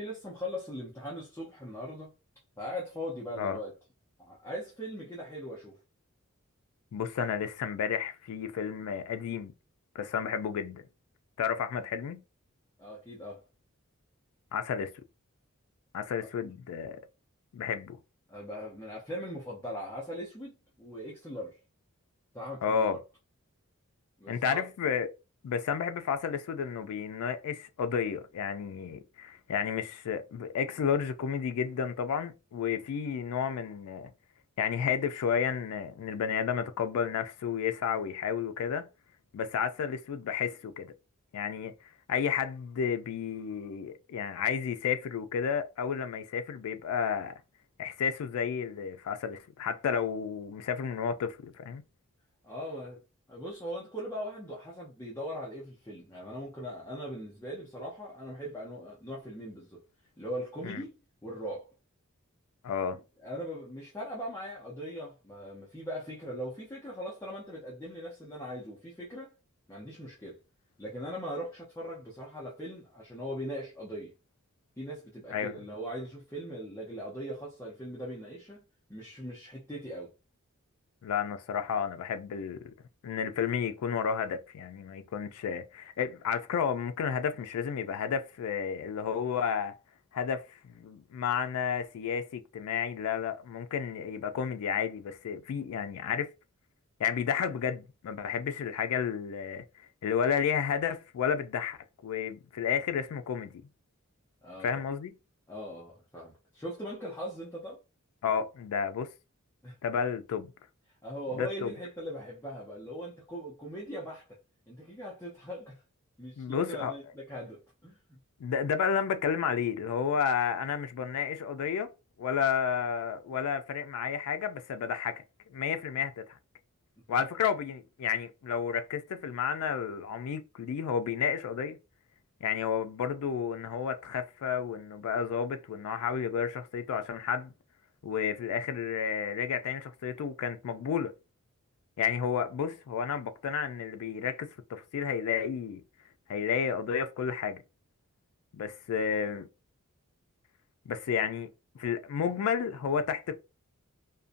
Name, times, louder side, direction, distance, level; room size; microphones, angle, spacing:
voice 1, 0.0-2.1 2.6-3.7 4.2-5.7 12.8-13.4 16.4-16.5 18.3-21.6 22.3-23.0 24.2-24.7 52.4-53.0 53.3-59.8 60.2-61.0 61.2-61.7 62.9-69.3 69.7-70.4 70.8-74.1 74.8-78.6 78.9-80.1 104.4-104.7 105.5-107.8 109.6-109.7 111.0-114.4 114.7-115.8 116.2-118.2, equal, 10° left, 0.6 m, -40 dB
voice 2, 6.9-9.5 10.0-10.8 11.4-12.2 14.5-14.9 15.9-17.0 17.5-18.0 22.6-23.0 24.3-25.1 25.4-34.1 34.6-38.9 39.3-40.9 41.3-41.7 42.1-47.3 47.8-51.8 60.6-60.8 62.6-63.0 75.3-75.6 81.0-82.7 83.0-89.8 90.1-96.3 97.0-99.6 100.0-103.7 104.6-105.1 108.2-109.1 109.8-110.5 111.3-111.7 116.4-116.9 118.4-121.9 122.2-125.2 125.5-126.3 127.1-131.8 132.4-137.5 138.0-141.1 142.0-145.8 146.3-147.6 148.5-149.5 150.9-151.5 151.8-153.4, left 7 dB, 85° left, 0.3 m, -31 dB
2.5 x 2.1 x 2.5 m
head